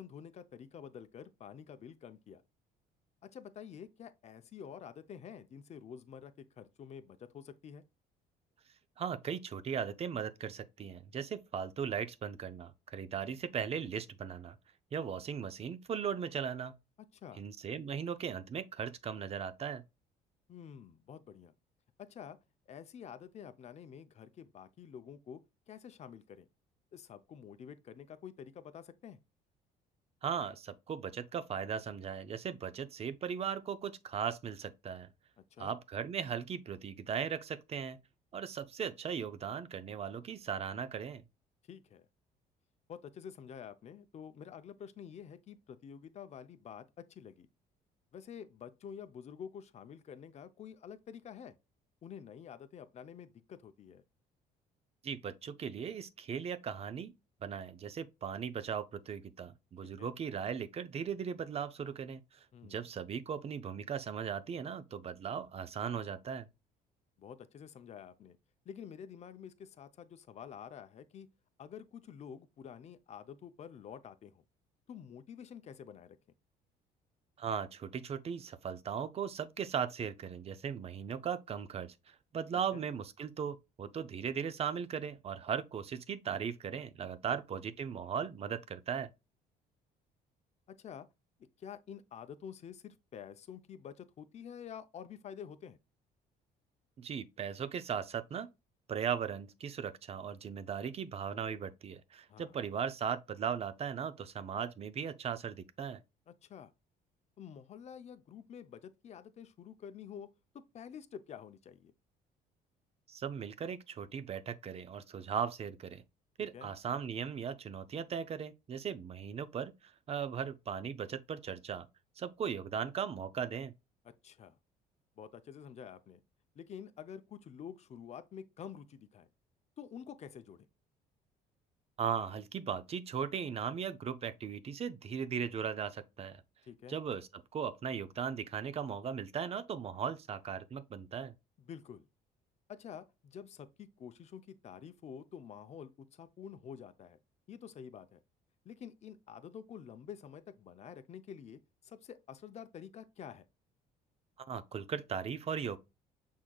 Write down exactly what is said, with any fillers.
धोने का तरीका बदलकर पानी का बिल कम किया। अच्छा बताइए, क्या ऐसी और आदतें हैं जिनसे रोजमर्रा के खर्चों में बचत हो सकती है? हाँ, कई छोटी आदतें मदद कर सकती हैं, जैसे फालतू लाइट्स बंद करना, खरीदारी से पहले लिस्ट बनाना या वॉशिंग मशीन फुल लोड में चलाना। अच्छा। इनसे महीनों के अंत में खर्च कम नजर आता है। हुँ, बहुत बढ़िया। अच्छा, ऐसी आदतें अपनाने में घर के बाकी लोगों को कैसे शामिल करें? सबको मोटिवेट करने का कोई तरीका बता सकते हैं? हाँ, सबको बचत का फायदा समझाएं, जैसे बचत से परिवार को कुछ खास मिल सकता है। अच्छा। आप घर में हल्की प्रतियोगिताएं रख सकते हैं और सबसे अच्छा योगदान करने वालों की सराहना करें। ठीक है। बहुत अच्छे से समझाया आपने। तो मेरा अगला प्रश्न ये है कि प्रतियोगिता वाली बात अच्छी लगी। वैसे बच्चों या बुजुर्गों को शामिल करने का कोई अलग तरीका है? उन्हें नई आदतें अपनाने में दिक्कत होती है। जी, बच्चों के लिए इस खेल या कहानी बनाएं, जैसे पानी बचाओ प्रतियोगिता। ठीक बुजुर्गों है। की राय लेकर धीरे धीरे बदलाव शुरू करें। हुँ, जब सभी को अपनी भूमिका समझ आती है ना, तो बदलाव आसान हो जाता है। बहुत अच्छे से समझाया आपने। लेकिन मेरे दिमाग में इसके साथ-साथ जो सवाल आ रहा है कि अगर कुछ लोग पुरानी आदतों पर लौट आते हों, तो मोटिवेशन कैसे बनाए रखें? हाँ, छोटी छोटी सफलताओं को सबके साथ शेयर करें, जैसे महीनों का कम खर्च। ठीक बदलाव है। में मुश्किल तो हो तो धीरे धीरे शामिल करें और हर कोशिश की तारीफ करें। लगातार पॉजिटिव माहौल मदद करता है। अच्छा, क्या इन आदतों से सिर्फ पैसों की बचत होती है या और भी फायदे होते हैं? जी, पैसों के साथ साथ ना पर्यावरण की सुरक्षा और जिम्मेदारी की भावना भी बढ़ती है। जब हाँ। परिवार साथ बदलाव लाता है ना, तो समाज में भी अच्छा असर दिखता है। अच्छा, तो मोहल्ला या ग्रुप में बचत की आदतें शुरू करनी हो, तो पहली स्टेप क्या होनी चाहिए? सब मिलकर एक छोटी बैठक करें और सुझाव शेयर करें। ठीक फिर है। आसान नियम या चुनौतियां तय करें, जैसे महीनों पर अ, भर पानी बचत पर चर्चा। सबको योगदान का मौका दें। अच्छा, बहुत अच्छे से समझाया आपने। लेकिन अगर कुछ लोग शुरुआत में कम रुचि दिखाएं, तो उनको कैसे जोड़ें? हाँ, हल्की बातचीत, छोटे इनाम या ग्रुप एक्टिविटी से धीरे धीरे जोड़ा जा सकता है। ठीक है। जब सबको अपना योगदान दिखाने का मौका मिलता है ना, तो माहौल सकारात्मक बनता है। बिल्कुल। अच्छा, जब सबकी कोशिशों की तारीफ हो, तो माहौल उत्साहपूर्ण हो जाता है। ये तो सही बात है। लेकिन इन आदतों को लंबे समय तक बनाए रखने के लिए सबसे असरदार तरीका क्या है? हाँ, खुलकर तारीफ और योग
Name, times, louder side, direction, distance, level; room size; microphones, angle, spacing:
voice 1, 0.0-2.4 3.3-7.8 17.1-17.4 20.5-21.5 22.0-22.4 22.7-25.4 25.7-26.5 26.9-29.2 35.4-35.7 41.7-42.1 42.9-47.5 48.1-51.5 52.0-54.0 59.8-60.1 62.5-62.9 67.2-68.4 68.7-71.3 71.6-74.4 74.9-76.2 82.5-82.8 87.3-87.6 90.7-91.1 91.6-95.8 102.3-102.6 106.3-106.7 107.4-110.3 110.5-111.9 116.4-116.7 124.2-124.6 125.2-126.2 126.5-129.3 129.8-130.7 136.7-137.0 141.6-142.1 142.7-147.2 147.5-148.2 148.6-153.5, left 8 dB, 40° left, 0.6 m, -49 dB
voice 2, 9.0-14.6 14.9-16.7 17.4-19.8 30.2-35.1 35.6-38.0 38.3-41.2 55.0-57.1 57.4-66.5 77.4-89.1 97.0-98.5 98.9-106.0 113.1-116.0 116.4-121.9 122.2-123.7 132.0-136.4 136.9-141.3 154.5-155.8, right 7 dB, 35° right, 0.5 m, -38 dB
6.2 x 3.6 x 2.3 m
cardioid pair, 110°, 17 cm